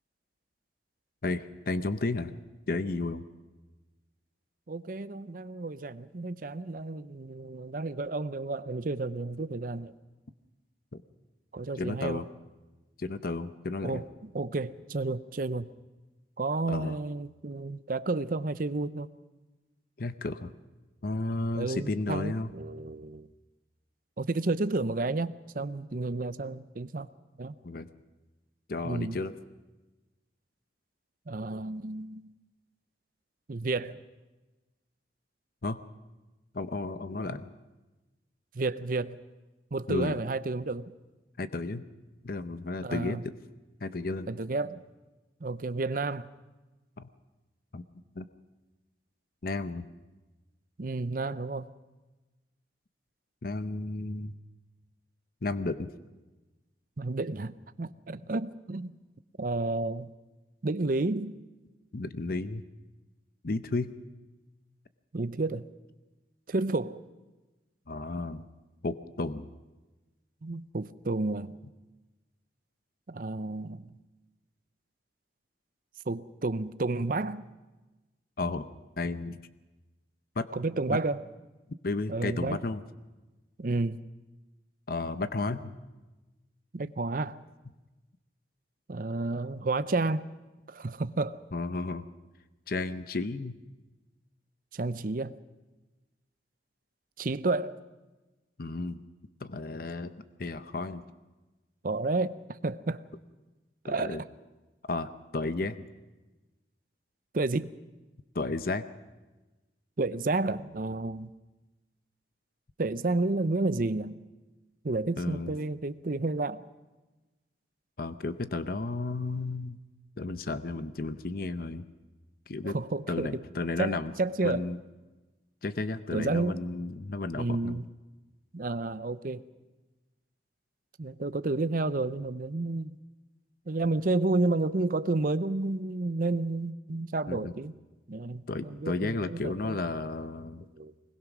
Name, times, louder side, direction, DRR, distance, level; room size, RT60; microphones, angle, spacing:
voice 1, 1.2-2.4 2.7-3.2 10.9-11.0 11.8-12.2 13.0-14.0 16.7-17.0 20.0-20.5 21.0-22.5 27.6-27.9 28.7-29.3 35.6-35.8 36.5-37.5 39.9-40.2 41.4-41.8 42.2-43.4 43.8-44.3 47.0-47.1 47.7-47.8 48.2-48.3 49.4-49.9 53.4-54.3 55.4-55.9 61.9-62.6 63.4-63.9 67.9-68.5 68.8-69.5 78.4-78.7 79.0-79.4 80.4-80.5 80.9-81.0 81.8-82.8 84.9-85.7 91.5-92.0 92.7-93.6 98.6-99.0 99.4-100.1 100.4-101.0 103.9-104.2 104.9-105.9 108.3-108.9 115.2-115.5 118.0-119.8 120.2-121.9 122.5-122.8 123.1-124.1 124.4-124.8 125.6-127.8 137.3-137.5 138.5-140.7, left 3 dB, 55° left, 12 dB, 0.7 m, -33 dB
voice 2, 4.7-9.9 11.5-12.2 13.8-15.7 16.4-19.1 21.5-23.3 24.2-27.1 27.4-27.6 28.8-29.2 31.3-32.3 33.5-34.0 37.3-37.4 38.5-39.2 39.7-40.9 42.8-43.2 44.3-44.8 45.4-46.3 50.8-51.7 57.0-58.9 59.4-60.1 60.6-61.4 65.1-65.7 66.5-67.0 70.4-71.6 73.1-73.9 76.1-77.4 80.5-81.2 82.1-82.6 83.6-84.0 86.7-87.4 88.9-90.2 90.7-91.4 94.7-95.3 97.2-97.8 101.8-103.0 103.8-104.2 107.3-107.7 110.0-111.3 112.8-114.1 114.8-116.6 122.6-123.4 123.8-124.6 126.1-126.6 127.4-127.9 128.5-129.4 131.0-133.0 133.7-137.8 138.1-139.8 140.8-140.9, right 3 dB, 50° right, 14 dB, 0.6 m, -31 dB
22.0 x 20.5 x 6.1 m, 1.1 s
head